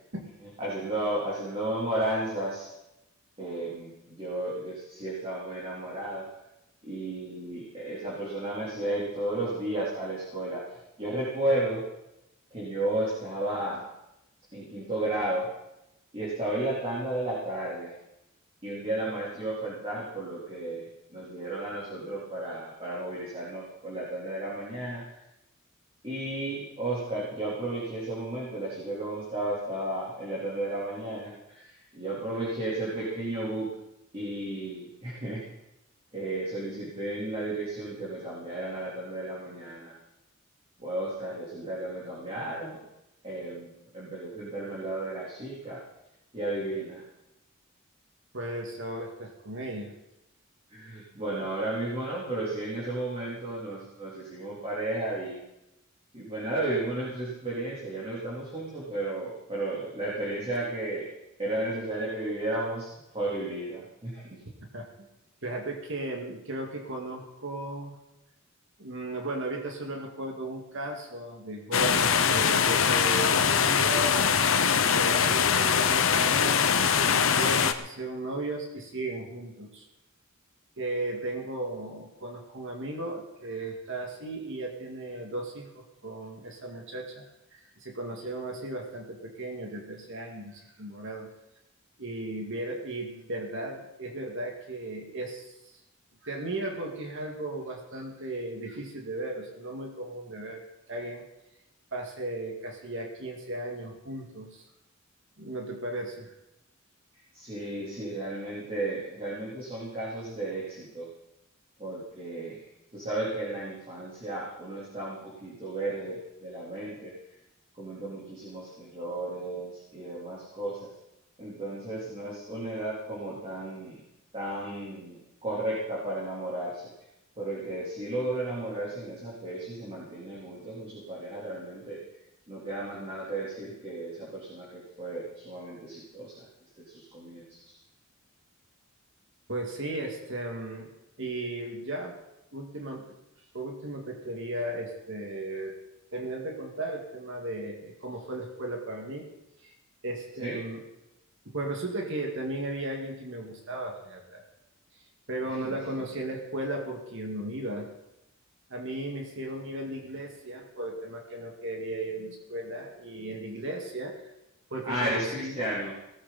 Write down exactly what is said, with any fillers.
haciendo, haciendo memoranzas. Eh, yo, yo sí estaba muy enamorado y esa persona me hacía ir todos los días a la escuela. Yo recuerdo que yo estaba en quinto grado y estaba en la tanda de la tarde y un día la maestra iba a faltar, por lo que nos dieron a nosotros para, para movilizarnos por la tarde de la mañana. Y Oscar, yo aproveché ese momento, la chica que me gustaba estaba en la tarde de la mañana, y yo aproveché ese pequeño bug y eh, solicité en la dirección que me cambiaran a la tarde de la mañana. Pues Oscar, resulta que me cambiaron, eh, empecé a sentarme al lado de la chica y adivina. Pues ahora estás con ella. Bueno, ahora mismo no, pero sí en ese momento nos, nos hicimos pareja y, y pues nada, vivimos nuestra experiencia. Ya no estamos juntos, pero, pero la experiencia que era necesaria que viviéramos fue vivida. Fíjate que creo que conozco, mm, bueno, ahorita solo recuerdo un caso de jóvenes que son novios y siguen juntos. Que tengo, conozco un amigo que está así y ya tiene dos hijos con esa muchacha. Se conocieron así bastante pequeños, de trece años, en grado. Y, ver, y verdad, es verdad que es, te admira porque es algo bastante difícil de ver, o sea, no muy común de ver que alguien pase casi ya quince años juntos, ¿no te parece? Sí, sí, realmente, realmente son casos de éxito, porque tú sabes que en la infancia uno está un poquito verde de la mente, comete muchísimos errores y demás cosas. Entonces no es una edad como tan, tan correcta para enamorarse, pero el que sí logró enamorarse en esa fecha y se mantiene juntos con su pareja, realmente no queda más nada que decir que esa persona que fue sumamente exitosa desde sus comienzos. Pues sí, este, mm, y ya, última, por último te quería este, terminar de contar el tema de cómo fue la escuela para mí. Este, Sí, mm, pues resulta que también había alguien que me gustaba, fíjate, pero no la conocí en la escuela porque yo no iba. A mí me hicieron ir a la iglesia por el tema que no quería ir a la escuela y en la iglesia fue que ah, eres conocí. cristiano.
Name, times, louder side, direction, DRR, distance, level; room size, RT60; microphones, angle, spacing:
voice 1, 0.6-2.7 3.4-6.3 6.8-11.8 12.5-13.8 14.5-15.5 16.1-18.0 18.6-25.0 26.0-33.7 34.1-35.4 36.1-39.9 40.8-42.8 43.2-45.8 46.3-47.0 50.7-55.4 56.1-61.1 61.4-64.4 107.3-111.1 111.8-112.6 112.9-117.1 117.8-120.9 121.4-124.0 124.3-126.9 127.4-132.0 132.5-136.5 136.8-137.7 150.4-150.6 155.6-155.8 164.8-165.9, right 1 dB, 30° right, -7 dB, 3.6 m, -33 dB
voice 2, 48.3-49.9 51.4-51.5 58.1-58.2 64.7-65.1 65.4-67.9 68.8-74.3 74.9-79.9 80.8-87.2 87.5-91.3 92.0-95.8 96.2-101.3 101.9-104.6 105.4-106.3 139.5-140.9 141.2-142.2 142.5-143.1 143.5-145.8 146.1-149.3 149.6-149.7 150.0-150.8 151.5-154.4 155.3-157.9 158.7-164.2 164.7-165.6, right 1 dB, 65° right, 1 dB, 2.1 m, -36 dB
sound 1, 71.7-77.7, left 7 dB, 70° left, 0.9 m, -23 dB
18.0 x 14.0 x 4.2 m, 0.91 s
head